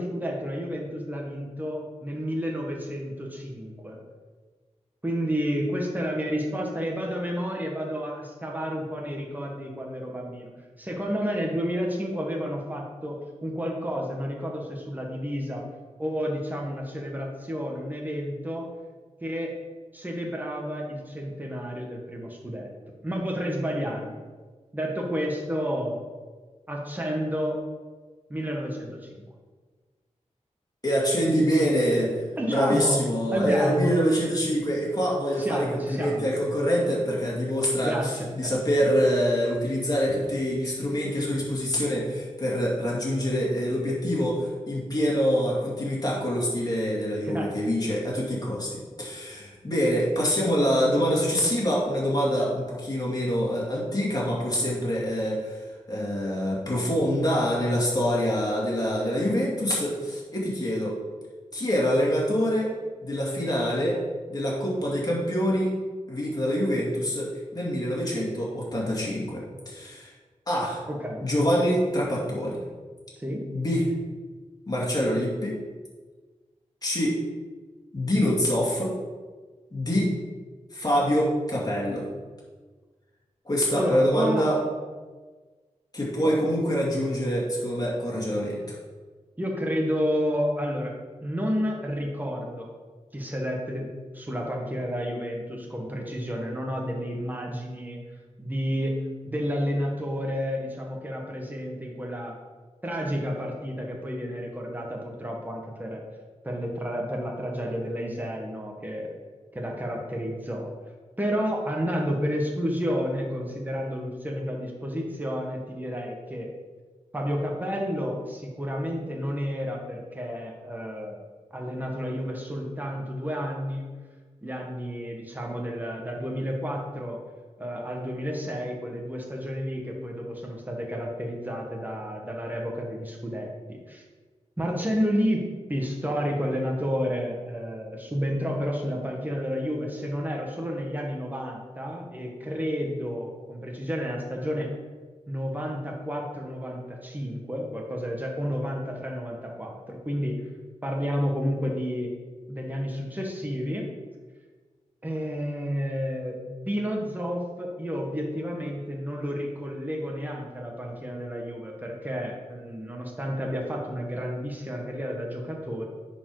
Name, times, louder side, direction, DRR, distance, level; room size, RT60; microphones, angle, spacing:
voice 1, 0.0-4.0 5.0-10.5 10.8-15.6 16.0-18.7 19.2-19.6 19.9-22.7 23.0-24.2 24.7-26.1 26.7-27.6 28.3-29.2 32.4-33.9 35.4-36.3 37.8-38.5 47.2-47.5 70.9-71.2 73.2-73.4 83.7-84.5 89.4-90.9 91.2-92.7 93.1-98.0 98.4-99.0 99.2-102.3 102.8-106.0 106.4-109.1 109.5-110.7 111.2-116.5 117.1-121.2 121.5-123.9 124.4-127.2 127.6-134.0 134.6-144.7 145.3-150.4 150.8-152.1 152.5-153.9 155.0-165.8, equal, 15° right, 0 dB, 1.4 m, -31 dB
voice 2, 30.8-32.1 32.5-55.6 55.9-60.9 61.5-62.7 63.0-64.0 64.3-65.7 66.1-70.1 70.5-70.8 71.2-72.6 73.5-73.9 74.7-75.6 76.8-77.2 77.9-78.9 79.7-80.1 80.7-82.0 83.5-84.6 85.9-88.8, equal, 30° left, -4 dB, 2.5 m, -25 dB
10.0 x 4.6 x 4.8 m, 1.4 s
wide cardioid pair, 110°, 13 cm